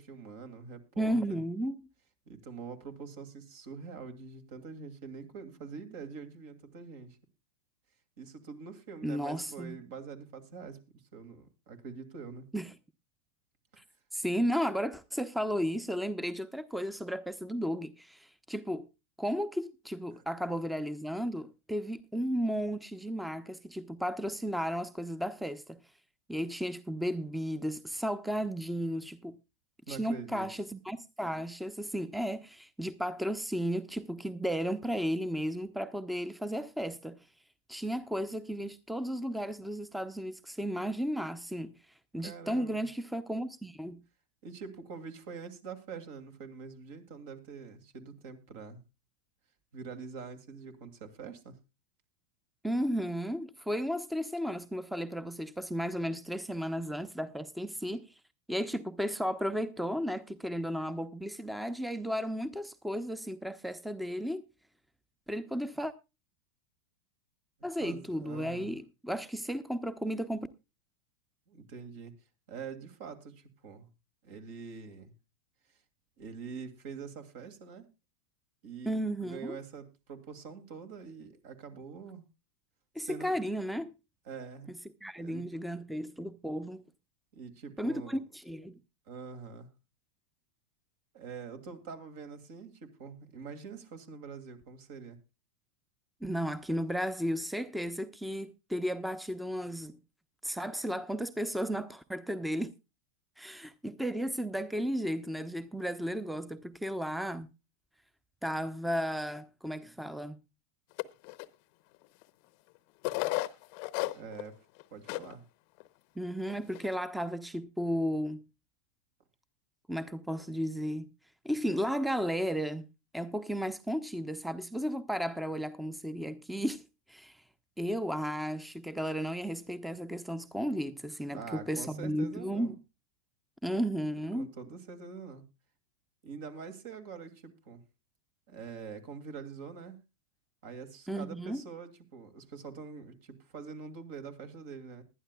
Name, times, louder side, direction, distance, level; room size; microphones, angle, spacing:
voice 1, 0.0-1.4 2.3-7.2 8.2-10.8 11.1-12.4 20.1-20.2 29.9-30.5 42.2-42.9 44.4-48.8 49.7-51.5 67.8-68.7 71.5-72.1 72.5-73.9 74.2-75.1 76.2-77.9 78.6-82.2 83.0-83.3 84.3-84.7 85.2-85.4 87.3-88.2 89.1-89.7 91.1-95.2 114.1-114.5 114.9-115.4 131.3-132.7 134.3-135.4 136.2-137.8 138.5-140.0 140.6-145.0, right 5 dB, 60° right, 2.4 m, -45 dB
voice 2, 1.0-1.9 9.0-9.8 12.5-12.7 14.1-18.8 19.2-25.8 26.3-29.4 29.9-37.2 37.7-41.7 42.1-44.0 52.6-58.1 58.5-64.4 65.3-65.9 67.6-70.5 78.9-79.6 82.9-83.9 84.7-86.8 87.8-88.8 96.2-100.0 100.4-102.7 103.4-107.5 108.4-110.4 116.2-118.4 119.9-121.1 121.4-122.8 123.1-126.8 127.1-127.4 127.8-132.8 133.6-134.5 141.1-141.6, equal, 5° right, 0.8 m, -34 dB
sound 1, 111.0-111.5 112.2-112.3 113.0-114.5 114.8-114.9 115.1-115.3 115.8-115.9 116.5-116.9, left 20 dB, 55° left, 0.7 m, -33 dB
20.0 x 11.5 x 2.3 m
hypercardioid pair, 95°, 0 cm